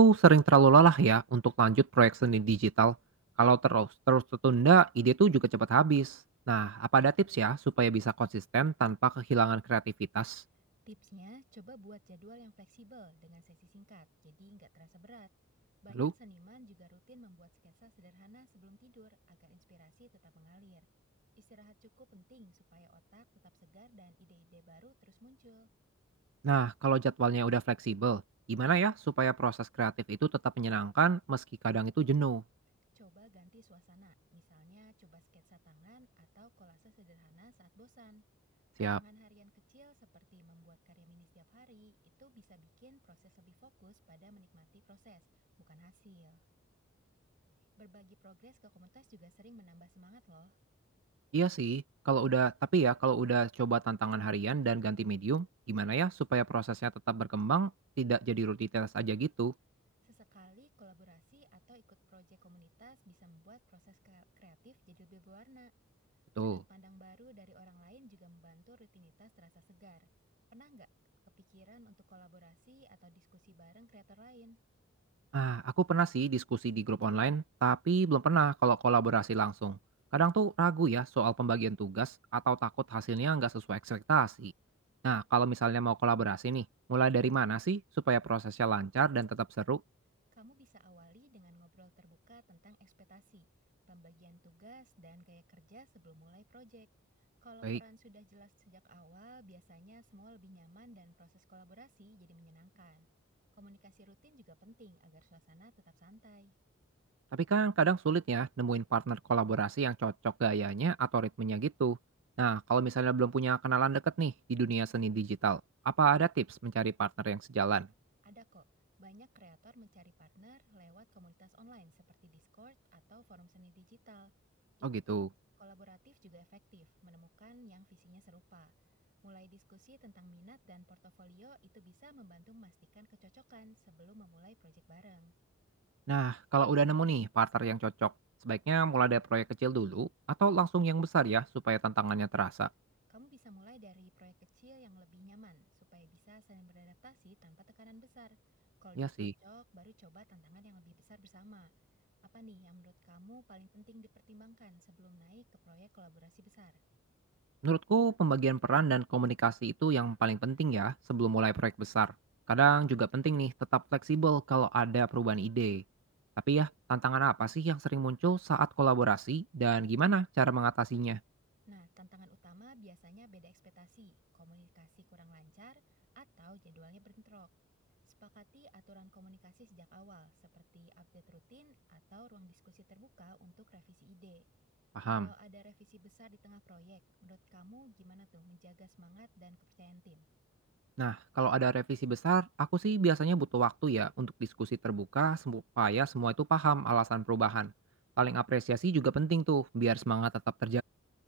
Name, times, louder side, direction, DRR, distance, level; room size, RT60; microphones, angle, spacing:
voice 1, 0.0-3.0 3.4-9.8 10.1-10.4 16.0-16.1 26.4-28.2 28.5-32.4 38.8-39.0 51.3-57.7 58.0-59.5 66.4-66.6 75.3-79.8 80.1-84.5 85.0-87.8 88.1-89.8 97.6-97.8 107.3-112.0 112.4-115.6 115.9-117.9 124.8-125.3 136.1-138.1 138.4-140.1 140.4-142.7 149.0-149.3 157.6-162.1 162.5-165.8 166.5-171.2 184.9-185.3 191.0-197.7 198.2-200.3 200.6-200.8, right 6 dB, 70° right, 0.5 m, -28 dB
voice 2, 10.9-15.3 15.8-20.9 21.4-23.3 23.6-25.7 32.9-38.2 38.8-45.2 45.7-46.4 47.8-50.6 60.0-61.8 62.1-65.7 66.4-70.1 70.5-70.9 71.5-74.6 90.3-93.5 93.9-96.9 97.4-103.1 103.6-105.7 106.0-106.5 118.2-118.6 119.0-124.3 124.9-125.2 125.6-128.7 129.2-135.3 143.1-148.4 148.8-151.7 152.3-156.7 171.7-177.5 178.2-184.4 185.0-190.3, right 1 dB, 40° right, 6.7 m, -57 dB
open air
head